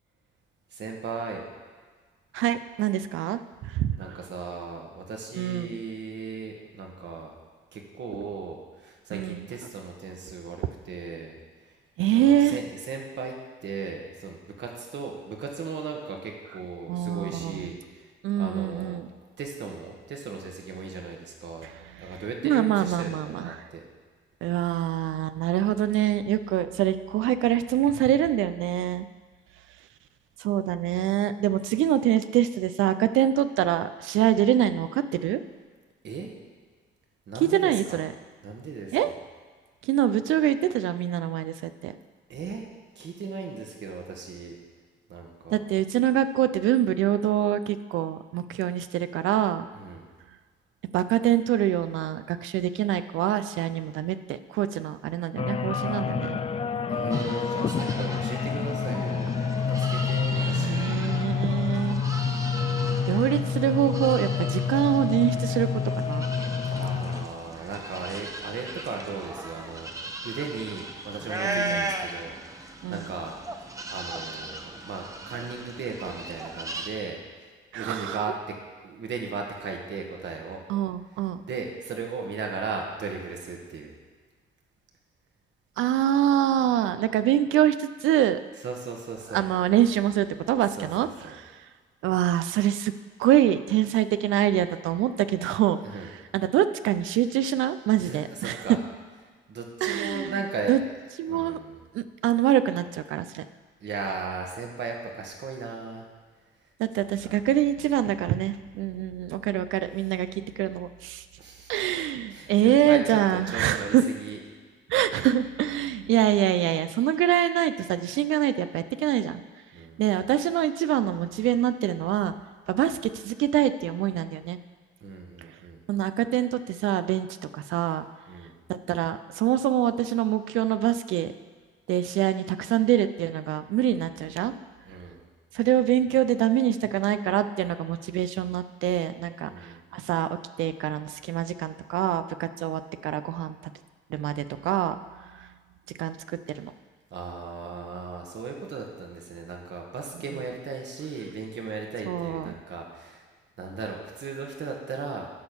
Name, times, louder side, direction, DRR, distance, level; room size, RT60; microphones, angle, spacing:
voice 1, 0.7-1.4 4.0-7.3 7.7-11.3 12.1-13.3 13.6-18.1 18.4-21.7 22.0-23.8 36.0-36.3 37.3-38.0 38.4-39.2 42.3-42.6 42.9-44.6 45.1-45.6 49.7-50.1 56.9-61.0 66.7-69.9 70.2-73.3 73.9-78.6 78.8-80.6 81.4-83.9 88.6-89.4 90.7-91.4 95.8-96.1 98.0-98.8 99.5-100.7 101.3-101.8 103.8-106.1 107.2-107.3 111.4-111.9 112.3-114.4 119.7-120.1 125.0-125.8 128.3-128.5 134.8-135.2 139.4-139.8 146.5-146.6 147.1-153.2 153.6-155.3, right 4 dB, 65° right, 2 dB, 1.7 m, -36 dB
voice 2, 2.3-4.2 5.4-5.7 9.1-9.5 12.0-12.6 16.9-17.8 18.2-19.1 21.6-21.7 22.0-22.1 22.4-23.6 24.4-29.1 30.4-35.4 37.4-38.1 38.9-39.1 39.8-41.9 45.5-49.7 50.9-56.4 60.3-62.0 63.1-66.3 71.4-71.9 72.8-73.1 77.7-78.2 80.7-81.4 85.8-88.4 89.3-91.1 91.3-91.5 92.0-92.9 93.2-95.8 96.3-98.6 99.8-100.3 100.7-100.8 101.2-101.6 101.9-103.5 106.8-111.2 111.7-114.0 114.9-119.4 120.0-122.3 122.7-124.6 125.9-127.3 127.5-128.1 128.7-131.3 131.9-134.5 135.5-143.7 144.1-145.0 145.4-145.5 146.0-146.2 146.5-146.7 152.1-152.5, right 12 dB, 85° right, 12 dB, 0.4 m, -25 dB
sound 1, 55.4-67.3, left 6 dB, 30° left, 0.4 m, -28 dB
sound 2, 57.1-76.9, right 2 dB, 15° right, 0.9 m, -37 dB
11.5 x 4.3 x 6.9 m, 1.5 s
cardioid pair, 90°, 20 cm